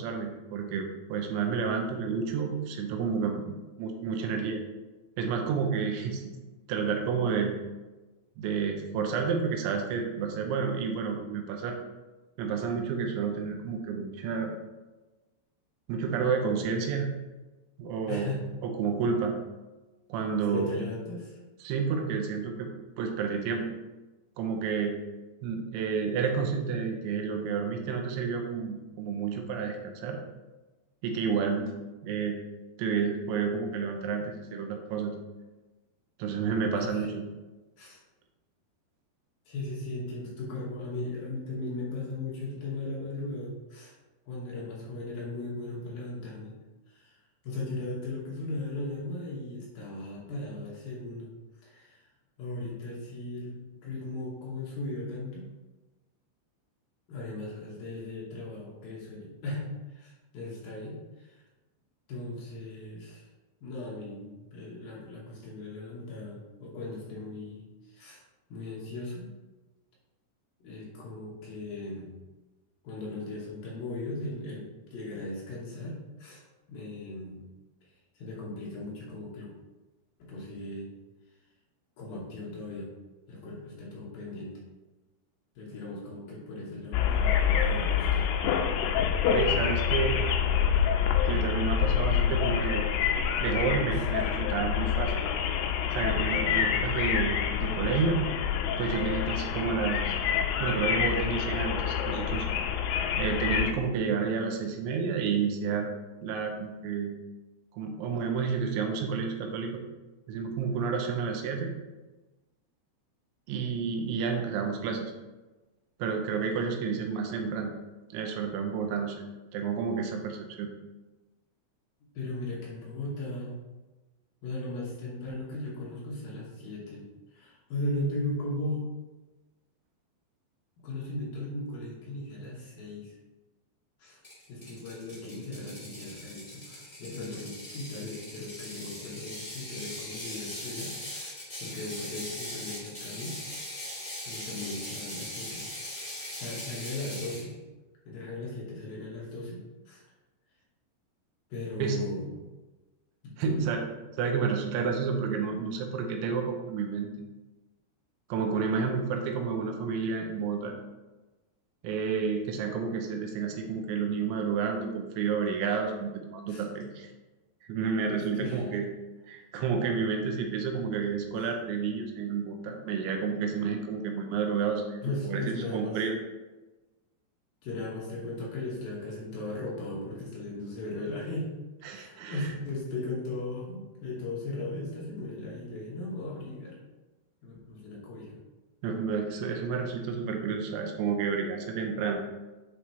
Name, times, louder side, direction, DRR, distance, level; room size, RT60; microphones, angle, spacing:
voice 1, 0.0-4.6 5.2-6.3 6.7-7.5 8.4-11.8 12.4-14.5 15.9-17.1 17.8-18.3 18.6-19.3 20.1-20.7 21.6-22.7 23.0-23.7 24.4-25.0 25.4-30.2 31.0-31.7 32.0-32.4 32.8-35.2 36.2-37.2 89.3-90.2 91.2-92.9 93.4-95.2 95.9-98.2 98.8-100.0 100.6-102.5 103.2-105.9 106.2-107.1 107.7-109.8 110.3-111.7 113.5-115.1 116.0-117.7 118.1-119.2 119.5-120.7 151.8-152.0 153.4-153.8 154.2-157.1 158.3-160.7 161.8-167.1 167.7-168.9 169.3-175.0 175.3-176.1 181.8-182.5 188.8-192.2, right 5 dB, 85° right, 3 dB, 3.2 m, -30 dB
voice 2, 18.1-18.4 20.5-21.4 36.6-37.2 37.8-38.0 39.5-43.9 44.3-46.5 46.9-47.2 47.4-51.3 51.6-52.0 52.4-55.5 57.1-61.4 62.1-63.3 63.6-68.2 68.5-69.3 70.6-72.1 72.8-74.6 74.9-76.4 76.7-77.4 78.1-79.5 80.2-80.9 82.0-82.9 83.3-84.6 85.6-88.3 93.9-94.0 117.2-117.3 122.1-123.6 124.4-127.1 127.3-128.9 130.8-133.2 134.0-134.2 134.5-141.3 141.6-143.4 143.7-143.9 144.2-145.6 146.3-147.6 148.0-149.6 149.9-150.0 151.5-152.3 153.2-153.6 166.5-166.6 168.1-168.7 171.4-171.5 175.0-176.0 177.6-181.5 181.8-186.8 187.4-188.4, left 2 dB, 65° left, -4 dB, 2.5 m, -37 dB
sound 1, 86.9-103.7, left 8 dB, 85° left, 2.3 m, -27 dB
Ratchet pawl, 134.2-147.4, left 1 dB, 25° left, 0.9 m, -40 dB
9.5 x 4.9 x 2.9 m, 1.1 s
omnidirectional pair, 5.4 m